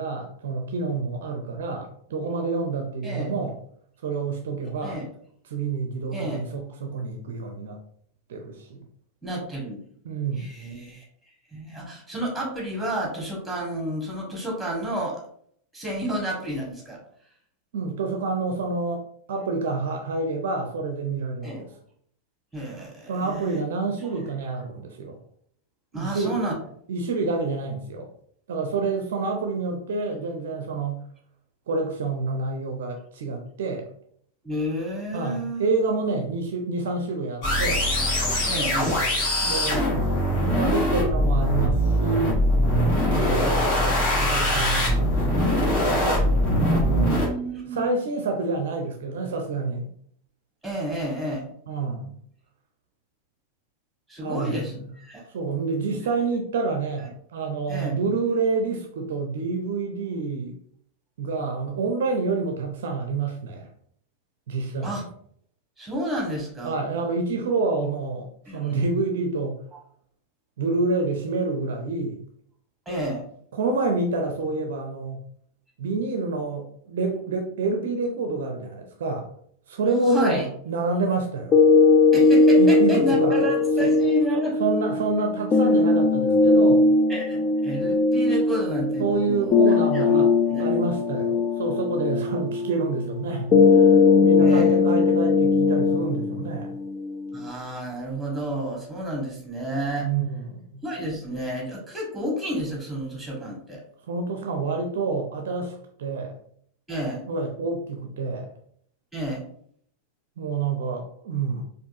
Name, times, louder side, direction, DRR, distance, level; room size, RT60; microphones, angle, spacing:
voice 1, 0.0-3.6 4.0-5.0 5.5-7.8 8.3-8.8 10.0-10.5 17.7-21.7 23.1-25.2 25.9-26.4 26.9-28.1 28.5-31.0 31.7-33.9 35.1-37.9 39.4-39.9 40.5-42.4 43.1-43.6 44.2-45.3 45.6-46.2 46.5-47.1 47.7-49.9 51.7-52.1 54.2-54.9 55.3-60.6 61.2-63.7 64.5-65.1 66.6-69.6 70.6-72.2 73.5-75.2 75.8-79.3 79.7-81.6 82.6-83.4 83.8-83.9 84.6-86.9 89.0-90.3 90.6-96.7 100.0-100.8 104.1-106.4 107.3-108.5 110.4-111.6, right 3 dB, 60° right, 4 dB, 0.5 m, -28 dB
voice 2, 4.6-5.1 6.1-6.4 9.2-9.8 10.3-11.0 11.5-15.2 15.7-17.0 21.4-21.6 22.5-23.6 25.9-26.5 34.4-35.7 38.4-39.0 46.2-47.9 50.6-51.5 54.1-55.2 57.7-57.9 64.8-65.0 65.8-66.7 68.4-68.7 72.8-73.2 80.1-80.5 82.1-84.6 87.1-89.6 89.9-90.2 90.5-90.7 94.4-94.8 97.3-100.1 100.8-103.8 106.9-107.2 109.1-109.4, right 1 dB, 5° right, -2 dB, 1.5 m, -30 dB
sound 1, 37.4-47.3, equal, 45° left, 1.6 m, -22 dB
sound 2, 81.5-97.5, left 3 dB, 30° left, 0.4 m, -20 dB
4.5 x 2.6 x 2.7 m, 0.63 s
figure-of-eight pair, 90°, 0 cm